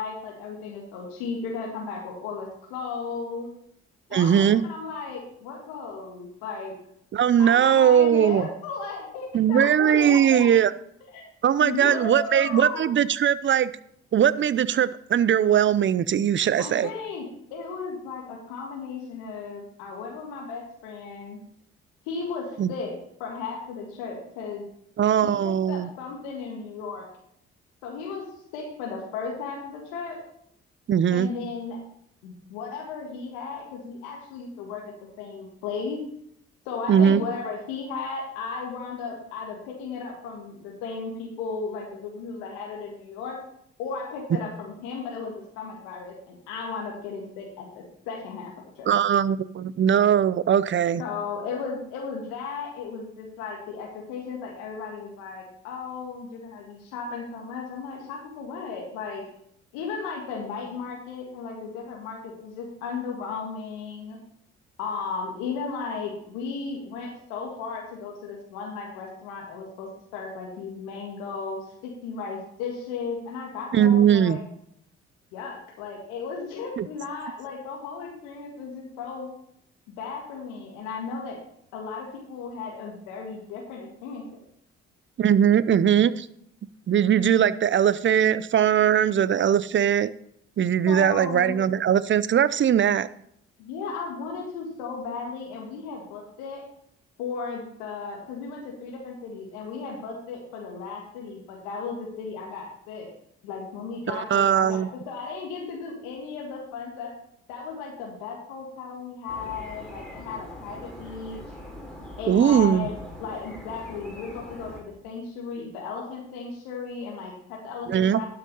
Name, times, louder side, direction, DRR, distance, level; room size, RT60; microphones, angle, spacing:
voice 1, 0.0-3.5 4.1-6.7 7.4-10.5 11.1-11.3 11.6-12.9 16.6-21.4 22.1-22.9 23.2-24.7 25.2-27.1 27.8-28.3 28.5-30.2 31.1-31.8 32.2-34.8 35.2-36.0 36.7-43.4 43.8-48.9 51.0-59.2 59.7-64.2 64.8-74.4 75.3-79.3 80.0-81.4 81.7-84.4 90.9-91.6 93.6-96.6 97.2-103.1 103.4-107.1 107.5-111.4 112.2-112.9 113.2-118.3, left 5 dB, 80° left, 0 dB, 1.8 m, -35 dB
voice 2, 4.1-4.6 7.1-8.5 9.3-10.7 11.4-13.7 14.1-16.9 22.6-22.7 25.0-25.9 30.9-31.3 36.9-37.2 48.9-51.0 73.7-74.4 76.8-76.9 85.2-86.3 86.9-90.1 90.6-93.1 104.1-104.9 112.3-112.9 117.9-118.2, right 9 dB, 40° right, 18 dB, 0.6 m, -20 dB
sound 1, 109.3-114.8, left 1 dB, ahead, 4.3 m, -42 dB
12.0 x 6.6 x 5.4 m, 0.70 s
hypercardioid pair, 50°, 30 cm